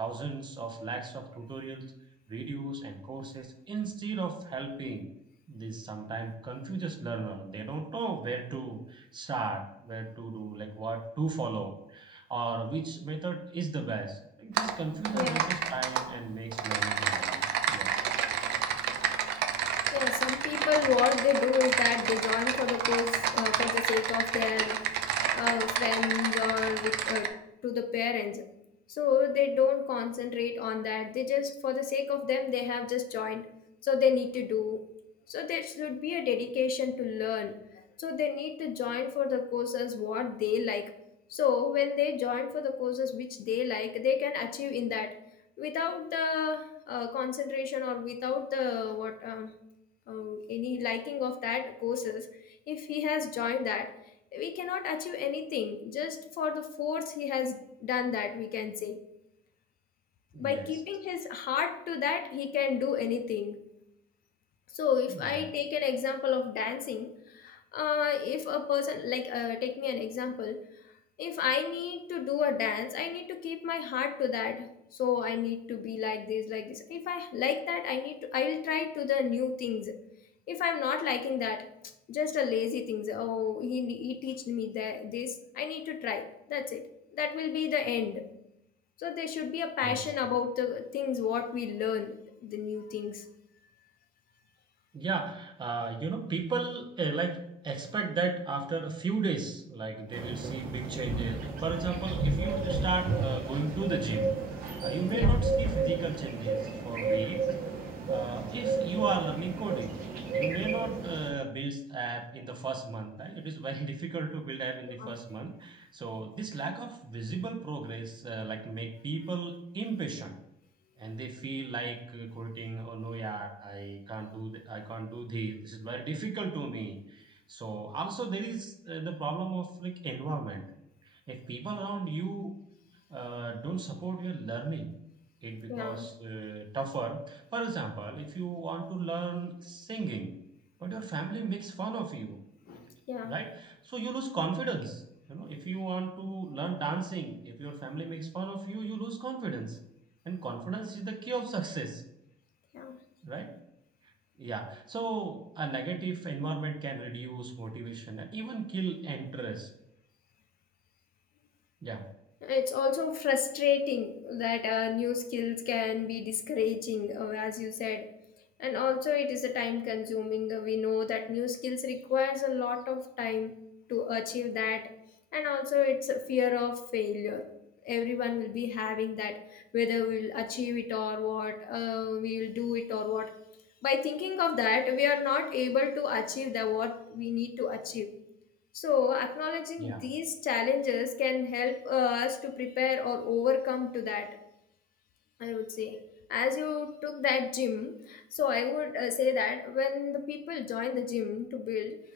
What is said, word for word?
thousands of lakhs of tutorials, videos, and courses instead of helping. This sometimes confuses learner. They don't know where to start, where to do, like what to follow, or which method is the best. Like, this confusion Yes. wastes time and makes learning heavy. Yes. Yeah, some people what they do is that they join for the course uh, for the sake of their uh, friends or with, uh, to the parents. So they don't concentrate on that. They just for the sake of them they have just joined. So they need to do. So there should be a dedication to learn. So they need to join for the courses what they like. So when they join for the courses which they like, they can achieve in that without the uh, concentration or without the what um, um, any liking of that courses. If he has joined that, we cannot achieve anything just for the force he has done that, we can say. By Yes. keeping his heart to that he can do anything. So if I Yeah. take an example of dancing, uh, if a person like uh, take me an example, if I need to do a dance I need to keep my heart to that. So I need to be like this like this. If I like that I need to I will try to the new things. If I'm not liking that, just a lazy things, oh he, he teach me that this I need to try, that's it, that will be the end. So there should be a passion Yes. about the things what we learn, the new things. Yeah, uh, you know, people uh, like expect that after a few days, like they will see big changes. For example, if you start uh, going to the gym, uh, you may Yeah. not see physical changes for weeks. Uh, if you are learning coding, you may not uh, build app in the first month. Right? It is very difficult to build app in the first month. So this lack of visible progress, uh, like make people impatient, and they feel like uh, quitting. Oh no, yeah, I can't do th- I can't do this. This is very difficult to me. So also there is uh, the problem of like environment. If people around you uh, don't support your learning, it Yeah. becomes uh, tougher. For example, if you want to learn singing, but your family makes fun of you, Yeah. right? So you lose confidence. You know, if you want to learn dancing, if your family makes fun of you, you lose confidence, and confidence is the key of success, Yeah. right? Yeah. So a negative environment can reduce motivation and even kill interest. Yeah. It's also frustrating that uh, new skills can be discouraging, uh, as you said, and also it is a time consuming. Uh, we know that new skills requires a lot of time to achieve that, and also it's a fear of failure. Everyone will be having that, whether we'll achieve it or what, uh, we will do it or what. By thinking of that, we are not able to achieve the what we need to achieve. So, acknowledging Yeah. these challenges can help us to prepare or overcome to that, I would say. As you took that gym, so I would uh, say that when the people join the gym to build,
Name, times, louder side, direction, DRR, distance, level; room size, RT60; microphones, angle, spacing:
voice 1, 0.0-1.9 2.3-5.1 5.5-17.4 17.7-18.0 60.3-60.7 65.1-65.5 89.8-90.0 94.9-104.3 104.8-107.5 108.1-110.0 110.3-120.4 121.0-130.7 131.0-132.5 133.1-134.9 135.4-140.3 140.8-142.4 142.7-142.8 143.2-145.0 145.3-149.8 150.2-152.0 153.2-153.5 154.4-159.7 161.8-162.0 189.8-190.1, right 4 dB, 25° right, 4 dB, 0.7 m, -36 dB
Typing, 14.6-14.7 15.0-16.0 16.5-27.3, right 9 dB, 80° right, 0.5 m, -30 dB
voice 2, 15.1-15.5 19.9-24.8 25.3-27.3 27.6-28.4 28.9-33.5 33.8-34.8 35.3-37.5 38.0-40.9 41.3-45.2 45.6-49.5 50.1-52.3 52.7-53.9 54.3-59.0 60.4-63.6 64.7-70.6 71.2-74.7 75.0-79.9 80.5-81.6 82.1-86.8 87.1-88.2 89.0-92.1 92.4-93.2 105.1-105.4 105.8-105.9 115.0-115.1 135.7-136.1 142.7-143.3 152.7-153.0 162.4-168.1 168.6-173.5 173.9-174.9 175.3-177.4 177.8-183.3 183.8-188.1 188.7-194.3 195.4-196.0 196.3-202.0, left 7 dB, 60° left, 8 dB, 0.5 m, -31 dB
sound 1, 100.1-111.3, right 4 dB, 55° right, 0.9 m, -32 dB
4.6 x 2.3 x 4.8 m, 0.80 s
cardioid pair, 110°, 17 cm